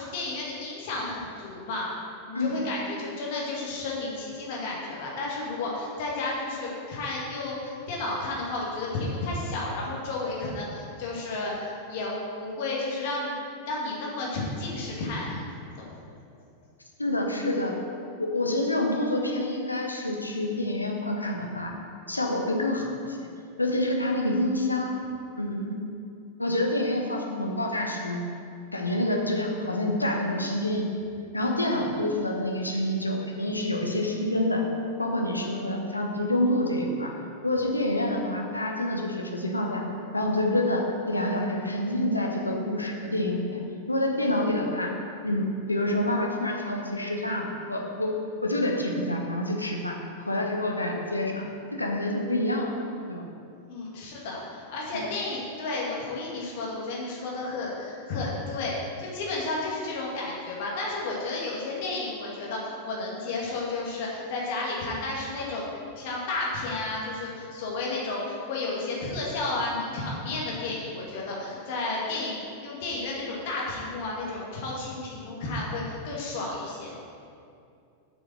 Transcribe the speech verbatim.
电影院的音响很足嘛，你就会嗯。感觉就真的就是身临其境的感觉了。但是如果在家就是看用电脑看的话，我觉得屏幕太小，然后周围可能就是也不会就是让让你那么沉浸式看，懂吗？是的，是的，我我觉得这种动作片应该是去电影院观看的话，效果会更好一些，尤其是它那个音箱，嗯，我觉得电影院放出那种爆炸声，感觉那个就是好像炸的那个声音，然后电脑播出的那个声音就肯定是有一些失真的，包括你说的它那个拥堵这一块儿。如果去电影院的话，它真的就是手机放下，然后你就跟着这两个小时沉浸在这个故事和电影里面。如果在电脑里的话，嗯，比如说妈妈突然叫我去吃饭了，我我我就得停下，然后去吃饭，回来之后再接着，就感觉就不一样了，对吧？嗯，是的，而且嗯电影，对，我同意你说的，我觉得你说的很很对，就基本上就是这种感觉吧。但是我觉得有些电影，我觉得我能接受，就是在家里看，但是那种比如像大片啊，就是所谓那种会有一些特效啊、名场面的电影，我觉得在电影用电影院那种大屏幕啊、那种超清屏幕看会更爽一些。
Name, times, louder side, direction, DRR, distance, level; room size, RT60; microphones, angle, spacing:
voice 1, 0.0-1.9 2.3-13.4 13.7-15.4 15.8-15.9 53.7-65.6 66.0-76.9, left 2 dB, 50° left, -4 dB, 2.0 m, -32 dB
voice 2, 17.0-17.8 18.2-21.7 22.1-23.3 23.6-24.9 25.4-25.8 26.4-28.3 28.7-30.9 31.3-34.7 35.0-37.1 37.4-39.8 40.1-43.6 43.9-44.9 45.2-48.1 48.4-50.0 50.3-52.7 53.1-53.2 54.9-55.0, left 1 dB, 85° left, 1 dB, 1.2 m, -27 dB
7.7 x 6.2 x 6.3 m, 2.5 s
figure-of-eight pair, 90°, 0 cm